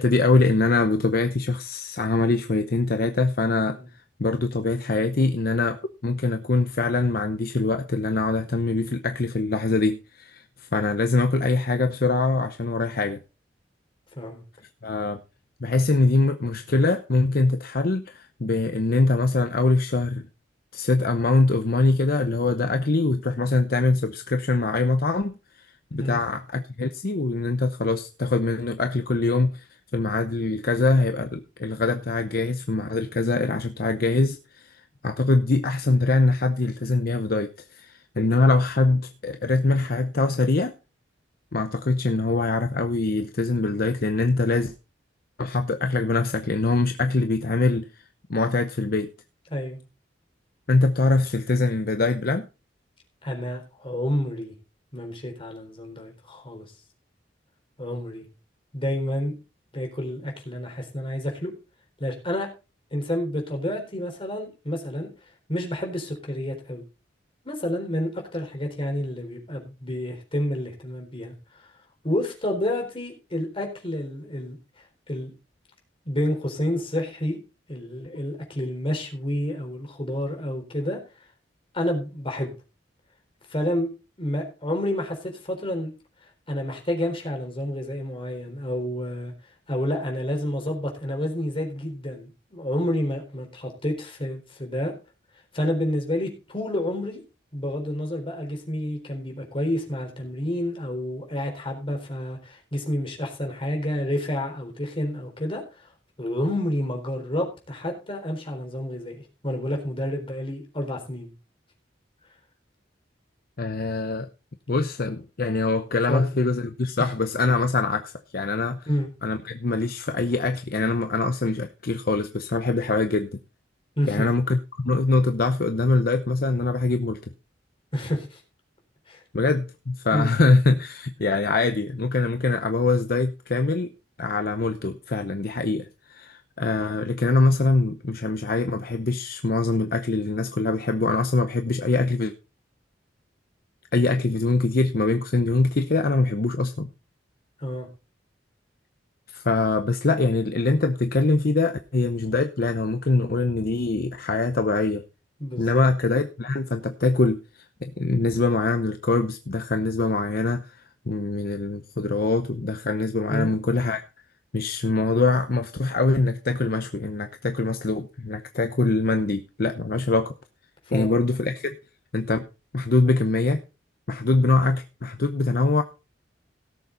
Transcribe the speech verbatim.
دي أوي، لأن أنا بطبيعتي شخص عملي شويتين تلاتة. فأنا برضو طبيعة حياتي إن أنا ممكن أكون فعلا ما عنديش الوقت اللي أنا أقعد أهتم بيه في الأكل في اللحظة دي. فأنا لازم أكل أي حاجة بسرعة عشان ورايا حاجة. فاهم. ف- بحس إن دي م- مشكلة ممكن تتحل بإن أنت مثلا أول الشهر set amount of money كده اللي هو ده أكلي، وتروح مثلا تعمل subscription مع أي مطعم مم. بتاع اكل هيلسي، وان انت خلاص تاخد منه الاكل كل يوم في الميعاد الكذا. هيبقى ال- الغدا بتاعك جاهز في الميعاد الكذا، العشاء بتاعك جاهز. اعتقد دي احسن طريقه ان حد يلتزم بيها في دايت. انما لو حد رتم الحياه بتاعه سريع، ما اعتقدش ان هو هيعرف قوي يلتزم بالدايت، لان انت لازم تحط اكلك بنفسك، لان هو مش اكل بيتعمل معتاد في البيت. ايوه. انت بتعرف تلتزم بدايت بلان؟ انا عمري ما مشيت على نظام دايت خالص. عمري. دايما باكل الاكل اللي انا حاسس ان انا عايز اكله. لا، انا انسان بطبيعتي مثلا مثلا مش بحب السكريات قوي. مثلا من اكتر الحاجات يعني اللي بيبقى بيهتم الاهتمام بيها. وفي طبيعتي الاكل ال ال ال بين قوسين صحي، ال الاكل المشوي او الخضار او كده انا بحبه. فانا ما عمري ما حسيت في فتره ان انا محتاج امشي على نظام غذائي معين، او او لا انا لازم اظبط، انا وزني زاد جدا. عمري ما ما اتحطيت في في ده. فانا بالنسبه لي طول عمري بغض النظر بقى جسمي كان بيبقى كويس مع التمرين او قاعد حبه فجسمي مش احسن حاجه، رفع او تخن او كده، عمري ما جربت حتى امشي على نظام غذائي. وانا بقول لك مدرب بقالي اربع سنين. آه بص، يعني هو ف كلامك فيه جزء كبير صح، بس انا مثلا عكسك. يعني انا مم. انا بجد ماليش في اي اكل. يعني انا انا اصلا مش اكيل خالص، بس انا بحب الحلويات جدا. يعني انا ممكن نقطة نقطة ضعفي قدام الدايت مثلا ان انا بحب اجيب مولتن، بجد. ف مم. يعني عادي، ممكن ممكن ابوظ دايت كامل على مولتو، فعلا دي حقيقة. آه لكن انا مثلا مش مش عايز، ما بحبش معظم الاكل اللي الناس كلها بتحبه. انا اصلا ما بحبش اي اكل في اي اكل فيه دهون كتير، ما بين قوسين دهون كتير كده، انا ما بحبوش اصلا. اه. فبس لا، يعني اللي انت بتتكلم فيه ده هي مش دايت بلان، هو ممكن نقول ان دي حياة طبيعية. انما بالظبط. كدايت بلان فانت بتاكل نسبة معينة من الكاربس، بتدخل نسبة معينة من الخضروات، وبتدخل نسبة معينة مم. من كل حاجة. مش موضوع مفتوح قوي انك تاكل مشوي، انك تاكل مسلوق، انك تاكل مندي، لا ملهاش علاقة. يعني فاهم. برضو في الاخر انت محدود بكمية، محدود بنوع اكل، محدود بتنوع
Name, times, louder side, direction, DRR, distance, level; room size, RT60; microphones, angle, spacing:
voice 1, 0.0-3.8 4.2-13.2 14.8-15.2 15.6-20.3 20.7-29.7 29.9-40.7 41.5-44.7 45.4-47.9 48.3-49.1 50.7-52.5 113.6-114.3 114.7-118.9 119.2-123.4 124.1-127.2 129.3-133.9 134.2-142.3 143.9-146.9 149.3-155.0 155.6-157.4 157.8-160.8 161.1-164.0 164.5-170.3 170.9-171.7 172.1-172.5 172.7-173.6 174.1-175.8, left 3 dB, 55° left, 8 dB, 0.8 m, -23 dB
voice 2, 53.2-54.5 54.9-56.7 57.8-58.3 58.7-59.4 59.7-61.5 62.0-62.5 62.9-65.1 65.5-66.8 67.4-71.7 72.0-74.6 75.1-75.3 76.0-77.4 77.7-81.2 81.7-82.5 83.5-83.9 84.2-85.9 86.5-89.3 89.7-94.9 95.5-97.2 97.5-105.9 106.2-109.1 109.4-111.3 116.1-116.2 118.9-119.1 124.0-124.3 127.9-128.4 129.1-129.2 130.1-130.3 147.6-147.9 155.4-155.9 163.3-163.6 170.9-171.2, left 1 dB, 30° left, 3 dB, 4.0 m, -29 dB
17.5 x 7.0 x 4.0 m, 0.32 s
head